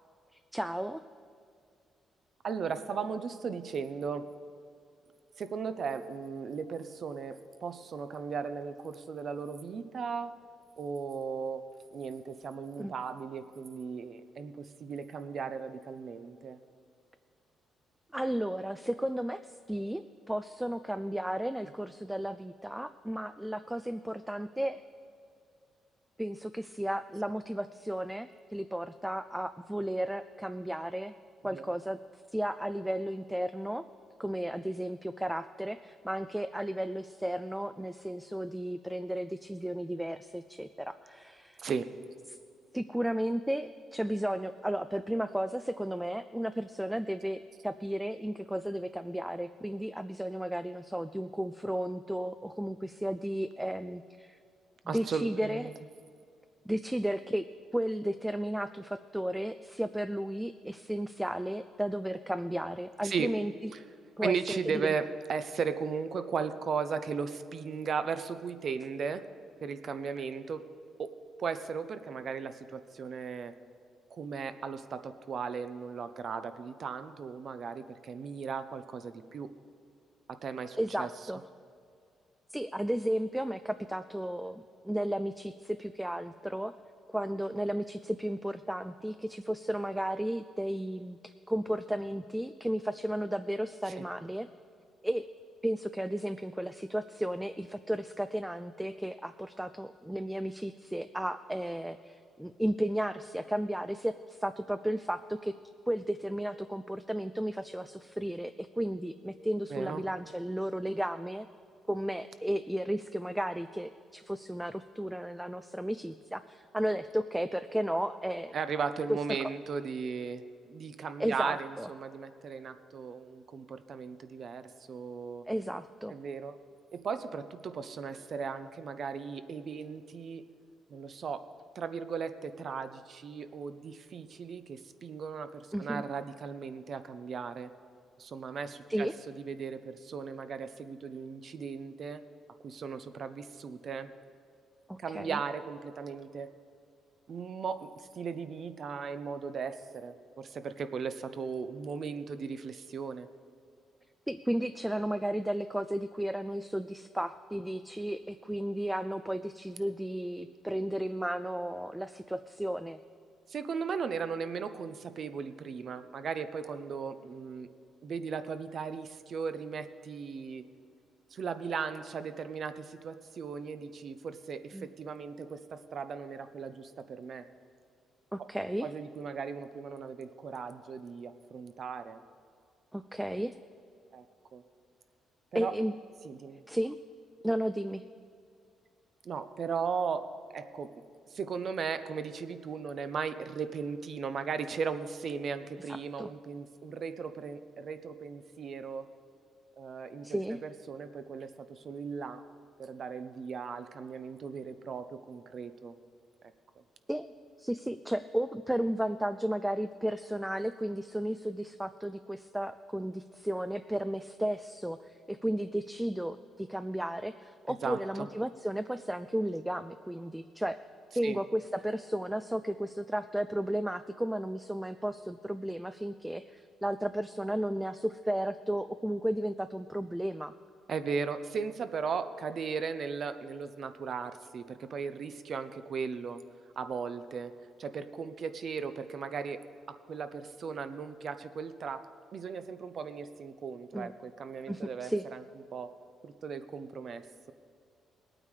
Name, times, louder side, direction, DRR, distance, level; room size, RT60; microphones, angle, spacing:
voice 1, 0.3-1.0 12.8-12.9 18.1-24.8 26.2-31.1 31.4-32.0 32.3-33.9 34.2-41.6 42.7-54.4 54.9-55.7 56.7-57.5 57.7-63.5 64.2-64.9 80.8-81.4 82.5-86.7 87.1-94.5 95.0-95.3 95.6-105.5 105.9-111.5 111.9-118.5 121.2-121.9 125.5-126.2 135.7-136.0 138.9-139.2 144.9-145.4 154.3-163.0 174.7-174.9 178.3-178.9 182.9-183.5 185.5-185.9 186.7-187.0 187.4-188.0 196.2-196.3 200.2-200.6 207.1-207.3 207.6-220.8 221.2-230.5 243.9-244.1 244.7-245.2, right 1 dB, 5° right, 10 dB, 0.4 m, -34 dB
voice 2, 2.4-4.3 5.4-10.4 10.8-11.6 11.9-16.6 31.5-31.7 41.6-41.9 54.9-55.7 63.0-63.3 63.7-63.8 64.2-69.2 69.6-70.7 71.0-73.5 74.1-79.5 80.4-81.1 93.9-94.0 109.7-110.0 118.5-125.5 126.1-126.6 126.9-130.4 130.9-131.5 131.7-137.7 138.2-139.1 139.4-142.2 142.6-144.1 145.0-146.5 147.3-153.3 163.5-167.7 168.0-170.7 171.3-177.5 178.4-178.5 178.8-182.2 184.1-184.2 184.5-184.6 185.5-185.7 186.2-186.6 189.2-190.9 191.3-199.1 199.8-202.4 202.8-206.0 217.7-218.3 221.2-221.4 230.9-236.4 236.8-237.5 237.8-239.6 239.9-245.4 245.7-245.9 246.2-247.5, right 6 dB, 55° right, 11 dB, 0.7 m, -37 dB
18.5 x 8.8 x 4.9 m, 2.3 s
cardioid pair, 90°, 0 cm